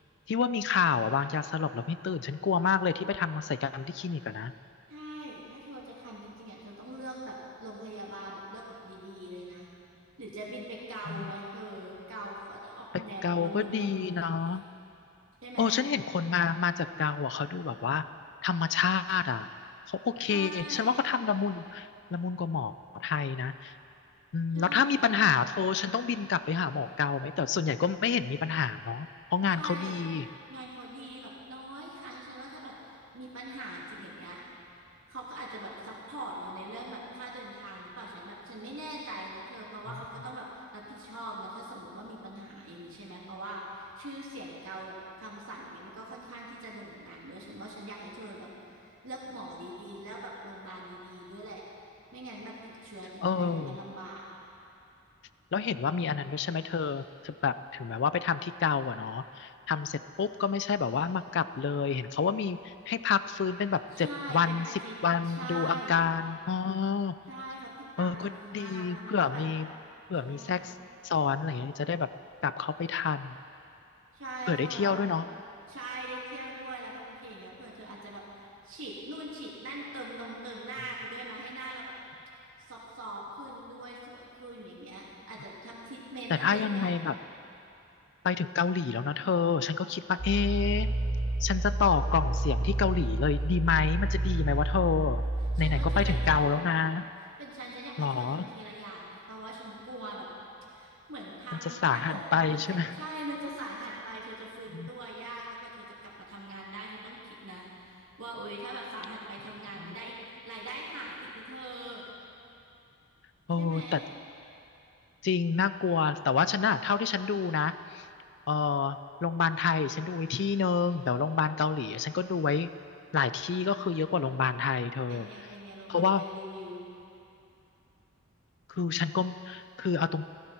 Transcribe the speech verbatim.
ที่ว่ามีข่าวอะวางยาสลบแล้วไม่ตื่นฉันกลัวมากเลยที่ไปทำศัลยกรรมที่คลินิกอะนะใช่ถ้าเธอจะทำจริงๆอ่ะเธอต้องเลือกแบบโรงพยาบาลแบบเลือกแบบดีๆเลยนะหรือจะบินไปเกาไหมเธอเกาเขาจะออกไปแดดเกาก็ดีเนาะใช่ไหมโอ้ฉันเห็นคนมามาจากเกาอะเขาดูแบบว่าธรรมชาติอะเขาโอเคใช่ฉันว่าเขาทำละมุนละมุนกว่าหมอไทยนะอืมแล้วถ้ามีปัญหาโทรฉันต้องบินกลับไปหาหมอเกาไหมแต่ส่วนใหญ่ก็ไม่เห็นมีปัญหาเนาะเพราะงานใช่เขาดีงานเขาดีแบบน้อยครั้งฉันว่าถ้าแบบมีปัญหาจริงอย่างเงี้ยเขาก็อาจจะแบบซัพพอร์ตเราในเรื่องแบบค่าเดินทางหรือเปล่าฉันแบบฉันไม่แน่ใจนะเธอเพราะว่าเขาก็ต้องแบบรับผิดชอบนะถ้าสมมติว่ามีปัญหาเองใช่ไหมเพราะว่าชื่อเสียงเกาทำสัตว์เนี่ยมันก็ค่อนข้างที่จะโด่งดังด้วยฉันว่าฉันอยากให้เธอแบบเลือกหมอดีๆแล้วแบบโรงพยาบาลดีๆด้วยแหละไม่งั้นแบบติดเชื้อเออ มันลำบากแล้วเห็นว่ามีอันนั้นด้วยใช่ไหมเธอเธอแบบถึงแม้ว่าไปทำที่เกาอะเนาะทำเสร็จปุ๊บก็ไม่ใช่แบบว่ามากลับเลยเห็นเขาว่ามีให้พักฟื้นเป็นแบบเจ็ดใช่วันเป็นอาสิบทิตย์วันดูใช่อาการอ๋อใช่เขาติดเออก็ตามอาดีการเผื่อมีเผื่อมีแทรกซ้อนอะไรอย่างเงี้ยจะได้แบบกลับเข้าไปทันใช่เผื่อได้เที่ยวค่ะด้วยเนาะใช่ได้เที่ยวด้วยแล้วก็โอเคแล้วเผื่อเธออาจจะแบบฉีดนู่นฉีดนั่นเติมนมเติมหน้าไปด้วยนะให้หน้าเราแบบซอฟๆขึ้นด้วยสวยขึ้นอย่างเงี้ยอาจจะทำทรีทเมนต์อะไรแต่ถ้ายังไงอย่างเงี้ยแบบ ไปถึงเกาหลีแล้วนะเธอฉันก็คิดว่าเอ๊ะฉันจะต่อกล่องเสียงที่เกาหลีเลยดีไหมมันจะดีไหมวะเธอไหนๆก็ไปฉันว่าฉันถึงเกาแล้วนะเป็นฉันฉันอยากหรอให้เธอทำทีละอย่างเพราะว่าฉันกลัวแบบเหมือนมันจะทำสาหัสไปใช่ไหมใช่มันจะสาหัสไปเธอจะฟื้นตัวยากแล้วก็เธอจะกลับมาทำงานได้ต้องคิดนะว่าเอ้ยถ้าแบบสาหัสไปทำงานไม่ได้รายได้หายอีกนะเธอโอ้ใช่ไหมแต่จริงน่ากลัวแต่ว่าฉันน่ะเท่าที่ฉันดูนะเออโรงพยาบาลไทยฉันดูไว้ที่หนึ่งแต่โรงพยาบาลเกาหลีฉันก็ดูไว้หลายที่ก็คือเยอะกว่าโรงพยาบาลไทยเธอเป็นไงเป็นไงลองเพราะว่า ดูยังไงรีวิวคือฉันก็คือเอาตรง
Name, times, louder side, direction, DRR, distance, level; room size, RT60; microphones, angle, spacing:
voice 1, 0.3-4.5 11.1-11.3 12.9-14.6 15.6-18.0 18.4-19.5 19.9-23.7 24.3-30.3 53.2-53.8 55.5-67.2 68.0-69.7 70.1-70.7 71.0-72.1 72.4-73.4 74.5-75.2 86.3-87.1 88.2-90.9 91.4-95.2 95.6-97.1 98.0-98.5 101.8-102.9 104.7-104.9 109.8-110.0 113.5-114.0 115.2-118.0 118.5-122.7 123.1-125.3 125.9-126.3 128.7-130.3, left 6 dB, 55° left, 14 dB, 0.4 m, -28 dB
voice 2, 4.9-9.7 10.2-14.6 15.4-15.8 20.3-20.9 24.5-25.1 29.6-30.1 30.5-34.4 35.1-44.9 45.2-48.5 49.0-51.6 52.1-54.2 63.9-65.0 65.3-66.0 67.3-67.7 68.0-69.4 70.2-70.7 74.1-75.0 75.7-81.9 82.7-86.9 95.5-96.5 97.4-100.3 100.7-112.0 113.6-114.0 125.1-126.8, right 1 dB, 75° right, -5 dB, 3.0 m, -42 dB
sound 1, 90.2-96.4, right 1 dB, 25° right, 0.4 m, -29 dB
15.5 x 14.5 x 4.5 m, 2.7 s
head